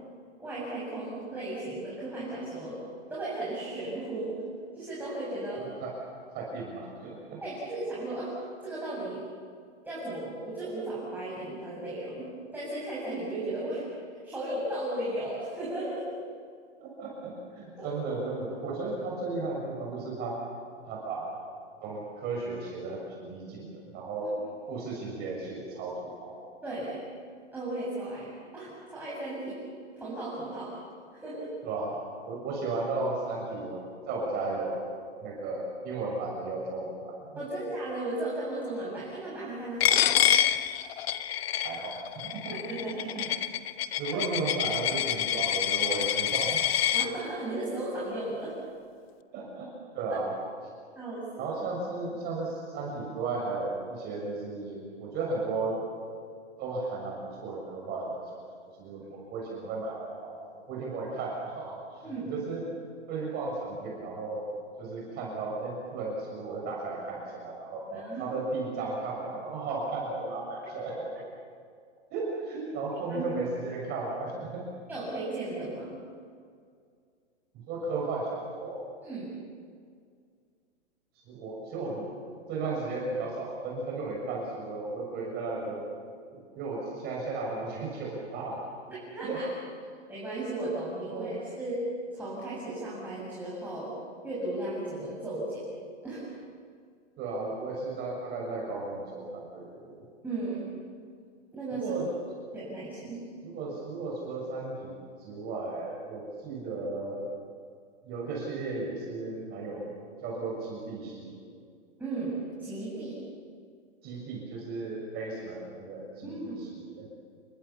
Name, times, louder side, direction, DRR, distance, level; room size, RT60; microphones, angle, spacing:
voice 1, 0.4-2.8 3.1-4.4 4.7-5.7 7.4-8.3 8.6-9.2 9.8-13.8 14.2-16.1 17.8-17.9 24.2-24.3 26.6-27.0 27.5-29.6 30.0-30.8 31.1-31.5 37.4-40.3 42.5-43.3 44.1-44.2 46.9-48.6 50.1-50.2 51.0-51.5 62.0-62.3 67.9-68.3 73.1-73.2 74.9-76.0 79.0-79.3 88.9-89.5 90.1-91.8 92.1-94.0 94.2-95.7 96.0-96.3 100.2-100.7 101.5-101.9 102.5-103.2 112.0-113.2 116.2-116.6, right 2 dB, 5° right, -7 dB, 7.9 m, -35 dB
voice 2, 5.6-5.9 6.3-7.4 16.8-20.4 20.9-21.4 21.8-24.3 24.6-26.4 31.6-32.0 32.2-34.8 35.2-37.3 41.6-42.5 43.1-43.3 44.0-46.6 49.3-50.4 51.4-55.8 56.6-58.4 58.8-62.6 63.1-64.5 64.8-71.1 72.1-74.7 77.7-78.9 81.3-82.1 82.5-85.8 86.3-88.6 89.2-89.4 91.0-91.3 97.2-100.0 101.8-102.1 103.4-107.2 108.0-111.4 114.0-117.1, right 3 dB, 25° right, -2 dB, 6.6 m, -35 dB
Coin (dropping), 39.8-47.1, left 10 dB, 55° left, 1.3 m, -27 dB
29.0 x 24.0 x 7.3 m, 2.1 s
hypercardioid pair, 145°, 36 cm